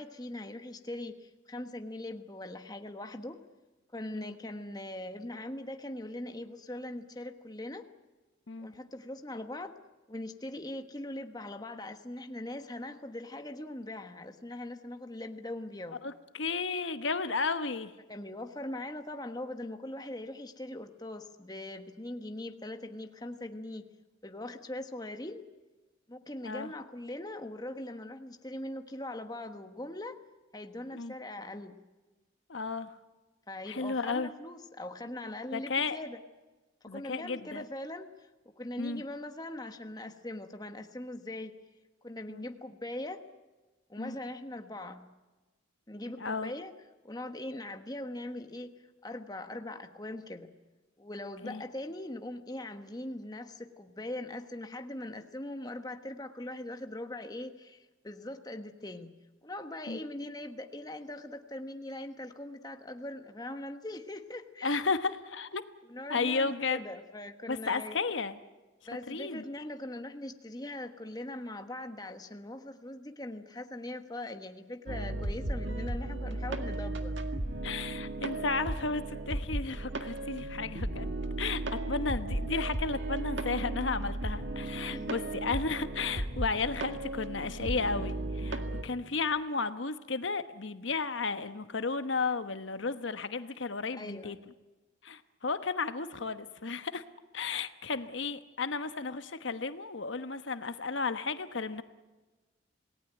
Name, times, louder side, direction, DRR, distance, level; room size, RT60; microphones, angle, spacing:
voice 1, 0.0-3.4 3.9-7.9 8.6-9.8 10.1-16.0 18.1-23.9 24.2-25.5 26.1-30.2 30.5-31.8 33.5-36.2 36.8-38.3 38.6-41.6 42.0-43.2 43.9-45.0 45.9-46.7 47.0-50.5 51.0-59.1 59.4-64.8 65.9-68.0 68.9-77.2 84.9-85.3 93.9-94.4, left 1 dB, 20° left, 7 dB, 1.2 m, -41 dB
voice 2, 16.0-17.9 26.4-26.7 30.9-31.1 32.5-32.9 33.7-34.3 35.5-36.0 36.9-37.6 38.8-39.0 42.3-42.4 44.0-44.2 46.2-46.5 51.4-51.6 59.9-60.0 64.6-65.6 66.1-66.8 67.5-68.4 69.1-69.4 77.6-81.1 81.4-94.4 95.0-97.0 97.3-101.8, left 4 dB, 75° left, 10 dB, 1.1 m, -33 dB
sound 1, 74.9-88.8, right 1 dB, 70° right, 2.0 m, -35 dB
27.5 x 18.5 x 9.1 m, 1.2 s
head